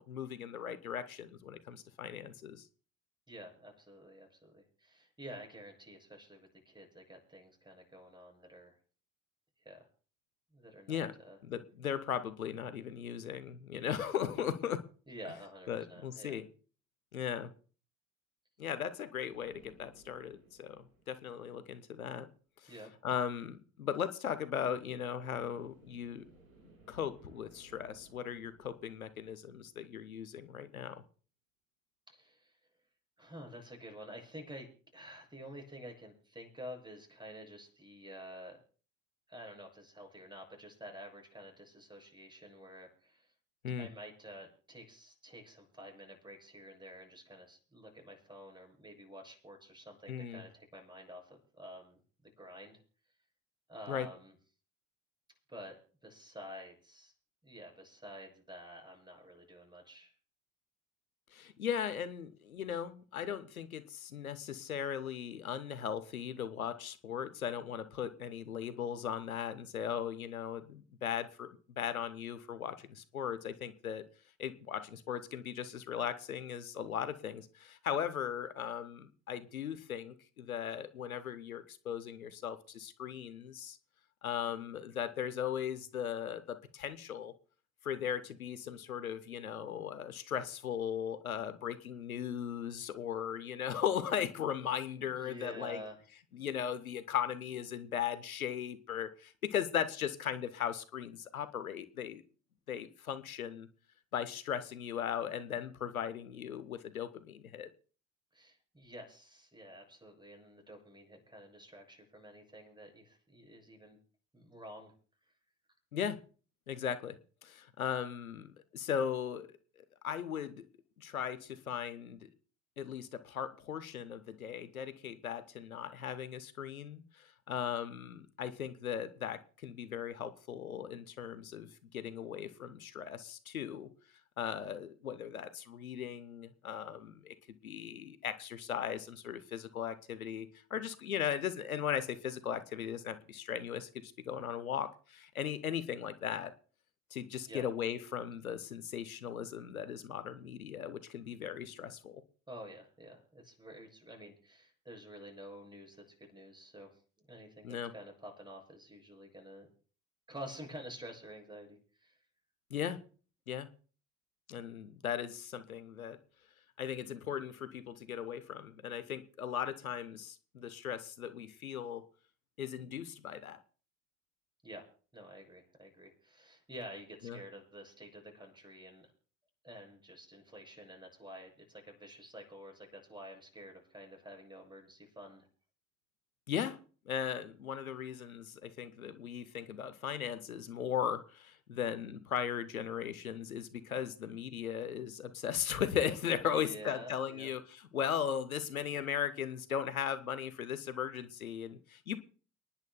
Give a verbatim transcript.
moving in the right directions when it comes to finances. Yeah, absolutely, absolutely. Yeah, I guarantee, especially with the kids, I got things kind of going on that are, yeah, that are not. Yeah, Uh, but they're probably not even using, you know? yeah, a hundred But we'll percent. Yeah, see. Yeah. Yeah, that's a great way to get that started, so definitely look into that. yeah, Um, but let's talk about, you know, how you cope with stress. What are your coping mechanisms that you're using right now? huh, that's a good one. I think I, the only thing I can think of is kind of just the, uh, I don't know if this is healthy or not, but just that average kind of disassociation where I Mm, might uh, take s- take some five minute breaks here and there and just kind of look at my phone or maybe watch sports or something to kind of mm, take my mind off of um, the grind. right. Um, but besides, yeah, besides that, I'm not really doing much. Yeah, and you know, I don't think it's necessarily unhealthy to watch sports. I don't want to put any labels on that and say, "Oh, you know, bad for bad on you for watching sports." I think that it, watching sports can be just as relaxing as a lot of things. However, um, I do think that whenever you're exposing yourself to screens, um, that there's always the the potential for there to be some sort of, you know, uh, stressful uh, breaking news or, you know, like reminder that like, Yeah, you know, the economy is in bad shape or because that's just kind of how screens operate. They they function by stressing you out and then providing you with a dopamine hit. yes, yeah, absolutely. And then the dopamine hit kind of distracts you from anything that you th- is even wrong. Yeah, exactly. Um, so I would try to find at least a part portion of the day, dedicate that to not having a screen. Um, I think that that can be very helpful in terms of getting away from stress too. Uh, whether that's reading, um, it could be exercise, some sort of physical activity, or just, you know, it doesn't, and when I say physical activity, it doesn't have to be strenuous. It could just be going on a walk, any anything like that, to just get Yeah. away from the sensationalism that is modern media, which can be very stressful. Oh yeah, yeah. It's very. It's, I mean, there's really no news that's good news. So anything that's No. kind of popping off is usually gonna cause some kind of stress or anxiety. Yeah. Yeah. And that is something that I think it's important for people to get away from. And I think a lot of times the stress that we feel is induced by that. Yeah. No, I agree. I agree. Yeah, you get Yeah. scared of the state of the country and and just inflation, and that's why it- it's like a vicious cycle where it's like that's why I'm scared of kind of having no emergency fund. Yeah. And one of the reasons I think that we think about finances more than prior generations is because the media is obsessed with it. They're always t- Yeah. telling Yeah. you, well, this many Americans don't have money for this emergency. And you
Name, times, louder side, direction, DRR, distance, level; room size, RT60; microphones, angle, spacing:
voice 1, 0.0-2.7 10.9-11.1 11.4-14.8 15.7-16.4 17.1-17.5 18.6-22.3 22.6-22.7 23.0-26.2 26.9-31.0 43.6-43.9 50.1-50.4 53.9-54.1 61.3-71.5 71.8-74.0 74.4-83.8 84.2-87.3 87.8-95.8 96.3-102.2 102.7-103.7 104.1-107.7 115.9-116.2 116.7-117.2 117.4-119.5 120.0-120.7 121.0-122.3 122.8-133.9 134.4-137.4 137.6-146.5 147.1-152.2 157.6-157.9 162.7-163.0 163.5-163.7 164.5-166.2 166.8-172.0 172.6-173.6 177.2-177.4 186.5-186.8 187.1-202.2, left 9 dB, 90° left, 13 dB, 0.7 m, -38 dB
voice 2, 3.3-8.8 9.6-9.9 10.5-11.4 15.1-16.4 22.7-22.9 32.1-32.6 33.2-34.7 34.9-38.6 39.3-43.3 43.8-52.8 53.7-54.3 55.5-55.8 56.0-57.1 57.4-60.1 95.0-96.0 108.3-114.0 114.3-114.9 147.5-147.6 152.5-157.0 157.3-159.7 160.3-162.2 174.6-174.8 175.1-179.1 179.6-185.5 196.4-197.5, equal, 10° right, 2 dB, 6.6 m, -50 dB
sound 1, 19.3-22.1 24.8-30.3, right 3 dB, 85° right, 2.4 m, -63 dB
29.5 x 10.5 x 2.2 m, 0.40 s
figure-of-eight pair, 55°, 41 cm